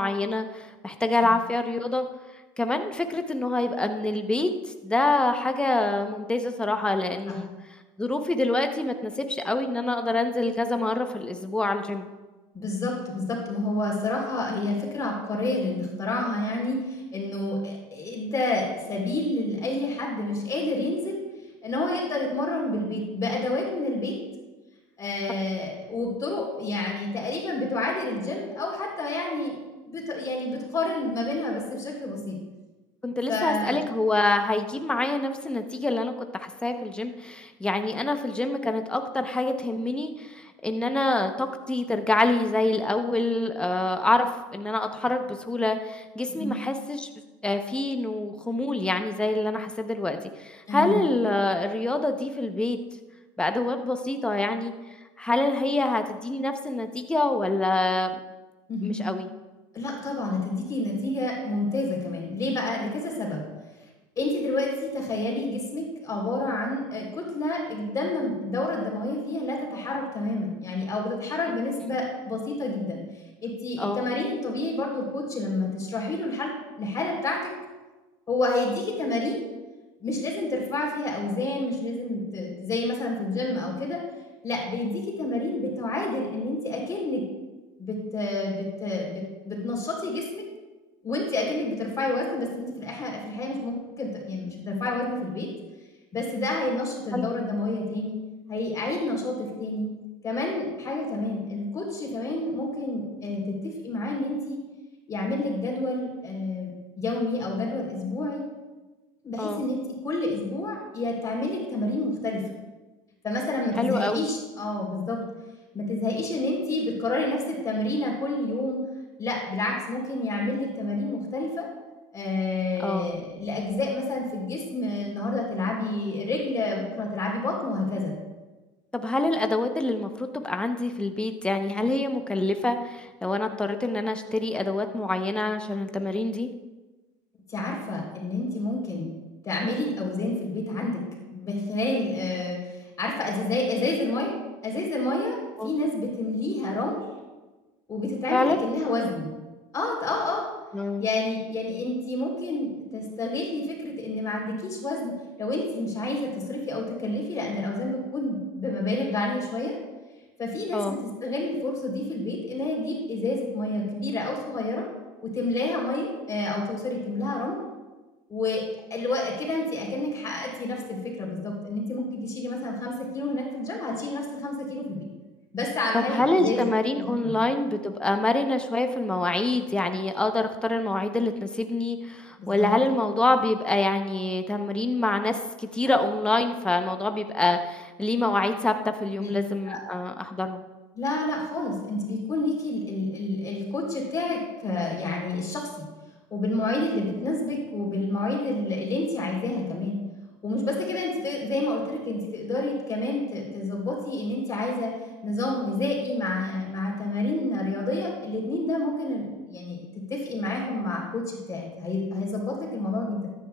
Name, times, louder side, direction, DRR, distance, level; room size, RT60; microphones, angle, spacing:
voice 1, 0.0-2.0 2.6-4.5 4.8-7.5 8.0-12.1 33.0-47.1 47.4-52.8 53.4-54.7 55.2-58.2 58.8-59.3 73.8-74.1 97.1-97.3 109.4-109.6 113.8-114.3 122.8-123.1 128.9-136.5 145.6-145.7 148.3-148.6 150.7-151.1 160.7-161.0 175.9-190.6, left 2 dB, 10° left, 6 dB, 0.8 m, -26 dB
voice 2, 12.5-21.2 21.6-24.2 25.0-29.5 29.9-32.4 33.3-33.7 46.4-46.6 50.7-51.1 58.7-59.1 59.7-63.4 64.2-73.0 73.4-77.5 78.3-79.4 80.0-84.0 84.4-87.2 87.8-90.4 91.0-95.5 96.1-98.2 98.5-99.9 100.2-104.6 105.1-108.4 109.2-112.4 113.2-115.2 115.7-118.8 119.2-121.7 122.1-128.1 137.5-139.1 139.4-141.0 141.3-144.3 144.6-145.4 145.6-147.0 147.9-149.3 149.7-150.5 151.0-155.1 155.4-159.8 160.4-164.8 165.2-167.6 168.3-168.6 168.9-175.1 175.5-176.7 177.0-177.4 182.4-182.7 189.2-189.3 189.7-189.8 191.0-195.9 196.3-200.0 200.4-204.9 205.2-209.8 210.1-213.3, left 2 dB, 30° left, -1 dB, 3.5 m, -29 dB
14.0 x 10.5 x 2.3 m, 1.2 s
supercardioid pair, 100°, 11 cm